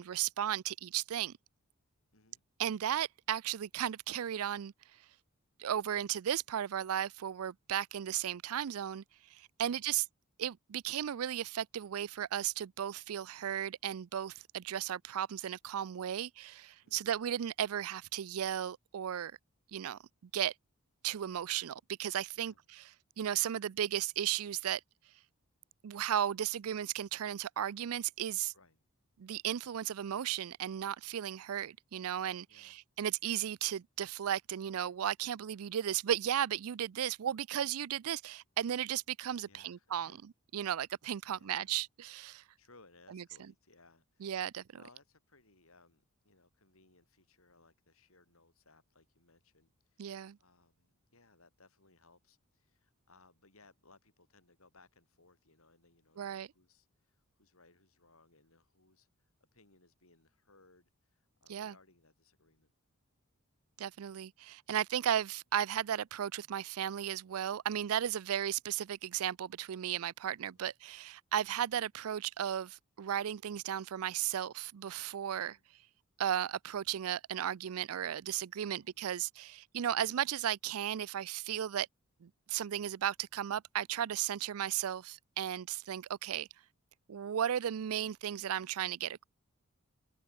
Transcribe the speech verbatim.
respond to each thing. Mhm. And that actually kind of carried on over into this part of our life where we're back in the same time zone. And it just it became a really effective way for us to both feel heard and both address our problems in a calm way so Mhm. that we didn't ever have to yell or, you know, get too emotional. Because I think, you know, some of the biggest issues that w- how disagreements can turn into arguments is Right. the influence of emotion and not feeling heard, you know, and Yeah. and it's easy to deflect and, you know, well, I can't believe you did this, but yeah, but you did this, well, because you did this, and then it just becomes a Yeah. ping pong, you know, like a ping pong Yeah. match. True, and it That makes sense. escalates. Yeah. Yeah, You definitely. know, that's a pretty, um, you know, convenient feature like the shared notes app, like you mentioned. Yeah. Um, yeah, that definitely helps. Uh, but yeah, a lot of people tend to go back and forth, you know, and then you don't know Right. who's who's right, who's wrong, and uh, whose opinion is being heard uh, Yeah. regarding that disagreement. Definitely. And I think I've I've had that approach with my family as well. I mean, that is a very specific example between me and my partner, but I've had that approach of writing things down for myself before Mhm. uh, approaching a, an argument or a disagreement because, you know, as much as I can, if I feel that something is about to come up, I try to center myself and think, okay, what are the main things that I'm trying to get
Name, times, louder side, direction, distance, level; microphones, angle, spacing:
voice 1, 0.0-1.3 2.6-4.7 5.6-9.0 9.3-10.0 10.4-19.3 19.7-20.0 20.3-20.5 21.0-22.8 23.2-24.8 25.8-28.5 29.2-40.1 40.5-42.4 43.1-43.2 44.2-44.6 50.0-50.4 56.2-56.5 61.5-61.7 63.8-75.6 76.2-81.9 82.2-86.5 87.1-89.2, right 10 dB, 75° right, 0.4 m, -35 dB
voice 2, 2.1-2.5 9.6-10.0 16.8-17.2 22.3-22.6 28.5-28.8 32.5-32.8 39.4-40.2 41.2-41.8 42.6-44.3 44.7-62.7 70.5-70.7 75.3-75.6 78.7-79.3 84.3-84.5, left 3 dB, 70° left, 6.7 m, -65 dB
head